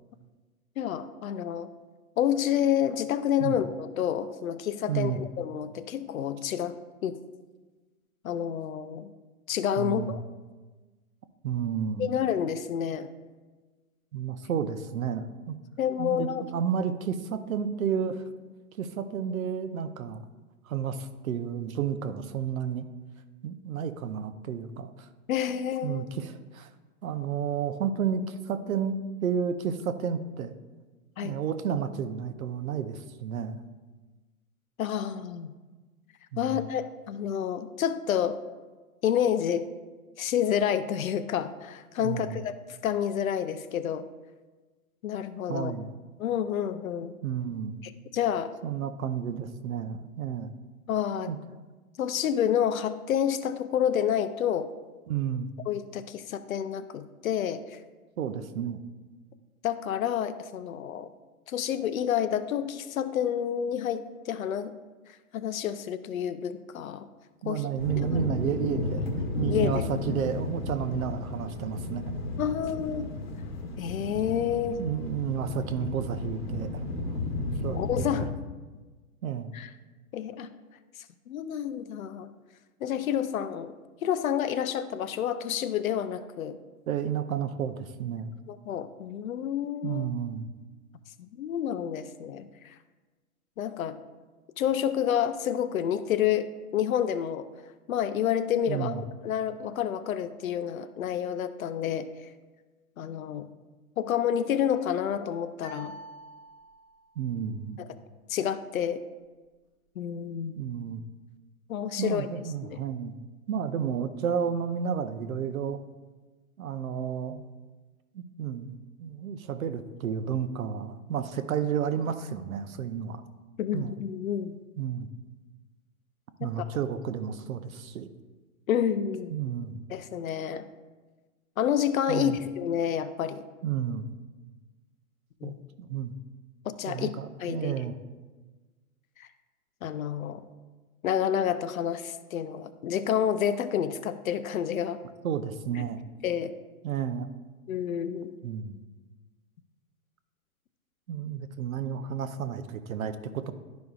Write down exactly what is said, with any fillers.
では、あの、お家で、自宅で飲むものと、その喫茶う店で飲むん。ものって結構違う、あの、違うものうん。うん。になるんですね。まあそうですね。でもで、なんか、あんまり喫茶店っていう、喫茶店でなんか話すっていう文化がそんなにないかなっていうか、えうん、き、ー、あのー本当に喫茶店っていう喫茶店って、ね、はい。大きな街にないとないですしね。ああ、わ、うん。えあの、ちょっとイメージしづらいというか、感覚がうん。つかみづらいですけど、なるほど。はい。うんうんうん。うん。え、じゃあ、そんな感じですね。ええ。ああ、都市部の発展したところでないと、うん。こういった喫茶店なくて、そうですね。だから、その、都市部以外だと喫茶店に入って話、話をするという文化、コーまあ、なヒーみんな、みんな家、家で、に庭家で。先でお茶飲みながら話してますね。ああ、ええ、に庭先にゴザ引いて、座って、ご座。ええ、え、あ、そうなんだ。じゃあ、ヒロさん、ヒロさんがいらっしゃった場所は都市部ではなく、で、田舎の方ですね。の方。ううーん。ん。あ、そうなんですね。なんか、朝食がすごく似てる、日本でも、まあ言われてみれば、あ、うん。なる、わかるわかるっていうような内容だったんで、あの、他も似てるのかなと思ったら、うん。なんか違って、うん、うん。面まあ、白いでですね。はい。まあ、でも、お茶を飲みながらいろいろ、あの、うん、喋るっていう文化は、まあ、世界中ありますよね、そういうのは。うんうね。んうん。うん。あの、なんか、中国でもそうですし。うんうん。ですね。あの時間いいですよええ。ね、やっぱり。うん。うん。お茶一なんか、杯で、ええ。あの、長々と話すっていうのが、時間を贅沢に使ってる感じがそうですね。ええ。ええ。うん、うん。うん。別に何を話さないといけないってこと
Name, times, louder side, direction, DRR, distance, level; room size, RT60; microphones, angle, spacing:
voice 1, 0.8-1.7 2.2-6.8 7.0-7.2 8.2-9.1 9.5-10.2 12.0-13.1 15.8-16.4 25.3-26.1 31.2-31.4 34.8-35.5 36.4-38.4 39.0-39.7 40.2-44.1 45.0-45.7 46.2-47.2 47.8-48.5 50.9-51.3 52.0-54.7 55.7-57.6 59.6-61.1 61.5-64.8 65.3-67.1 67.5-67.6 69.5-69.8 72.4-73.1 73.8-74.8 77.7-78.3 79.5-79.7 80.1-80.5 81.3-82.3 82.8-83.7 84.0-86.6 88.5-90.1 91.2-92.5 93.6-94.0 94.6-97.5 97.9-98.9 99.2-102.1 103.0-103.5 104.0-105.9 107.8-107.9 108.3-109.0 110.0-110.5 111.7-112.3 112.7-112.8 123.6-124.6 126.4-126.5 128.7-129.3 129.9-130.7 131.6-133.4 135.4-135.6 136.7-137.7 139.2-139.3 139.8-140.4 141.0-145.0 146.2-146.5 147.7-148.4, left 9 dB, 65° left, 12 dB, 0.6 m, -29 dB
voice 2, 4.9-5.2 9.8-10.1 11.4-12.2 14.1-15.6 16.0-18.2 18.8-20.2 20.7-22.9 23.4-25.1 25.8-26.7 27.0-30.6 31.2-33.6 36.3-36.7 42.0-42.4 45.5-46.0 47.2-47.9 48.6-50.5 51.3-51.4 55.1-55.5 58.2-58.8 67.4-72.2 74.8-76.8 77.1-77.2 77.6-78.3 79.2-79.6 86.9-88.3 89.8-90.5 98.7-99.0 107.2-107.8 110.6-111.0 112.0-113.2 113.5-115.8 116.6-117.4 118.1-123.2 123.7-123.9 124.8-125.1 126.4-128.1 129.3-129.8 132.1-132.4 133.6-134.1 135.4-136.2 136.9-137.9 145.2-146.0 146.8-147.3 148.4-148.8 151.1-153.5, right 8 dB, 65° right, 10 dB, 0.7 m, -31 dB
sound 1, 67.8-78.3, left 2 dB, 40° left, 1.1 m, -33 dB
sound 2, 105.6-107.1, right 1 dB, 10° left, 0.4 m, -46 dB
11.0 x 5.2 x 2.4 m, 1.3 s
hypercardioid pair, 160°, 44 cm